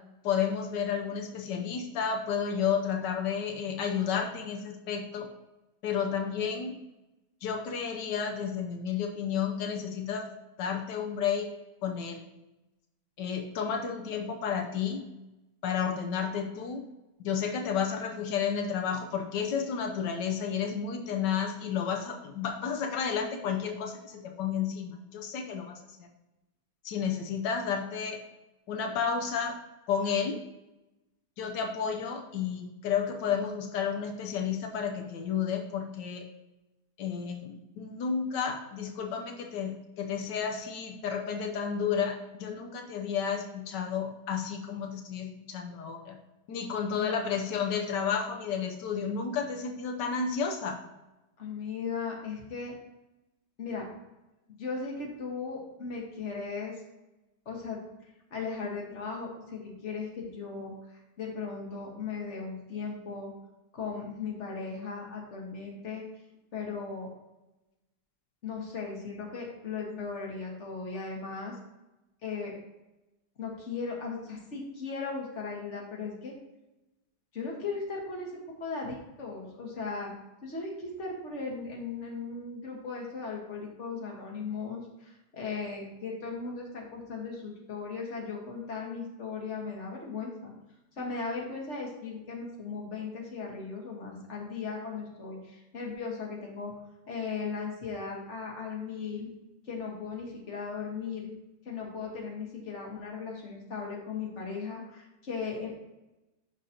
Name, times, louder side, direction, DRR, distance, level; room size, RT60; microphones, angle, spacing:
voice 1, 0.2-5.3 5.8-6.8 7.4-10.3 10.6-11.5 11.8-12.2 13.2-15.0 15.6-16.8 17.2-25.8 26.8-28.2 28.7-29.6 29.9-30.4 31.4-36.3 37.0-46.2 46.5-50.8, left 7 dB, 85° left, 3 dB, 1.4 m, -31 dB
voice 2, 47.0-47.3 51.4-52.8 53.6-53.9 54.5-56.8 57.5-57.8 58.3-63.3 63.7-66.0 66.5-67.1 68.4-71.6 72.2-72.5 73.4-76.3 77.3-78.3 78.6-80.1 80.4-90.5 91.0-96.7 97.1-99.3 99.7-101.3 101.7-105.7, left 4 dB, 45° left, -1 dB, 1.8 m, -37 dB
11.0 x 4.0 x 2.8 m, 0.99 s
omnidirectional pair, 1.8 m